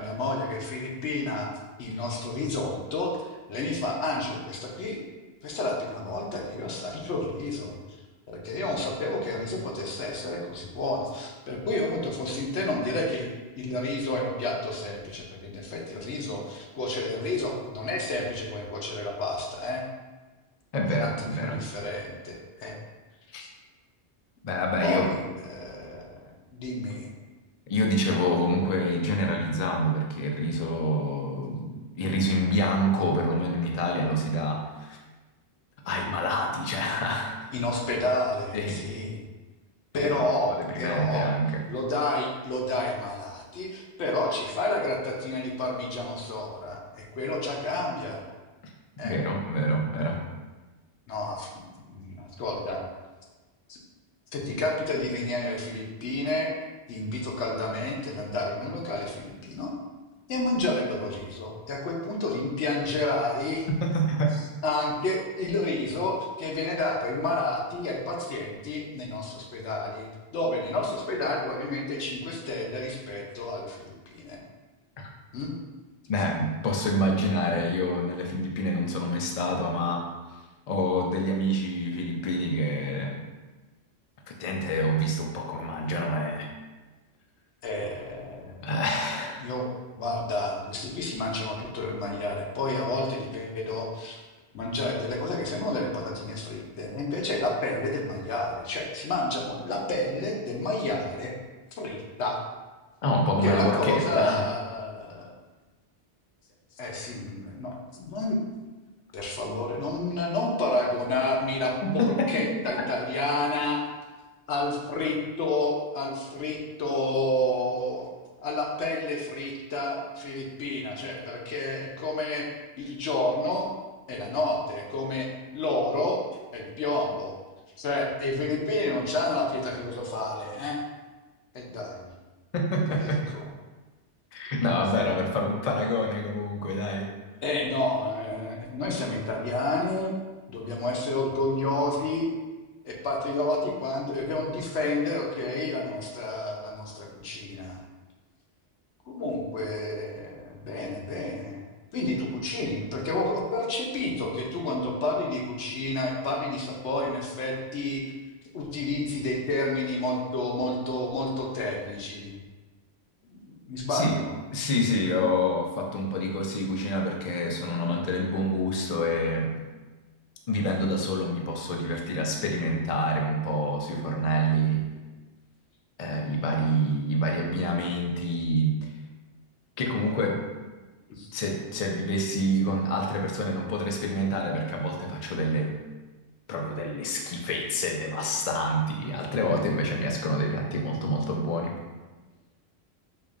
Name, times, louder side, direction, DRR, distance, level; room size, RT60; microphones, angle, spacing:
voice 1, 0.0-1.5 1.8-5.0 5.4-8.0 8.3-13.3 13.6-19.8 20.9-22.8 23.4-23.5 24.8-25.2 25.5-26.2 26.5-27.1 37.5-39.2 39.9-41.3 41.7-48.2 49.0-49.1 51.1-52.8 53.7-53.8 54.3-56.5 56.9-59.7 60.3-63.7 64.3-74.4 75.3-75.5 87.6-88.6 89.4-94.2 94.5-101.3 101.8-102.4 103.4-105.3 106.8-108.4 109.1-113.8 114.5-118.1 118.4-122.5 122.8-123.7 124.1-126.2 126.5-127.3 127.8-130.8 131.5-132.1 132.9-133.4 137.4-140.1 140.5-142.3 142.8-147.8 149.1-151.6 151.9-158.0 158.5-162.4 163.2-164.3 181.1-181.3, left 2 dB, 85° left, 0 dB, 0.9 m, -30 dB
voice 2, 20.7-21.6 23.3-23.4 24.4-25.0 27.7-35.0 35.9-37.5 38.5-38.8 39.9-41.6 49.0-50.2 63.8-64.4 75.0-75.1 76.1-80.1 80.7-83.3 84.4-86.5 88.6-89.5 103.0-104.4 111.8-112.3 132.5-133.2 134.3-137.1 163.9-164.2 164.5-169.5 170.5-174.8 176.0-178.9 179.8-180.4 181.3-185.7 186.5-191.8, equal, 55° left, 1 dB, 0.4 m, -27 dB
4.8 x 2.5 x 2.4 m, 1.2 s
omnidirectional pair, 1.1 m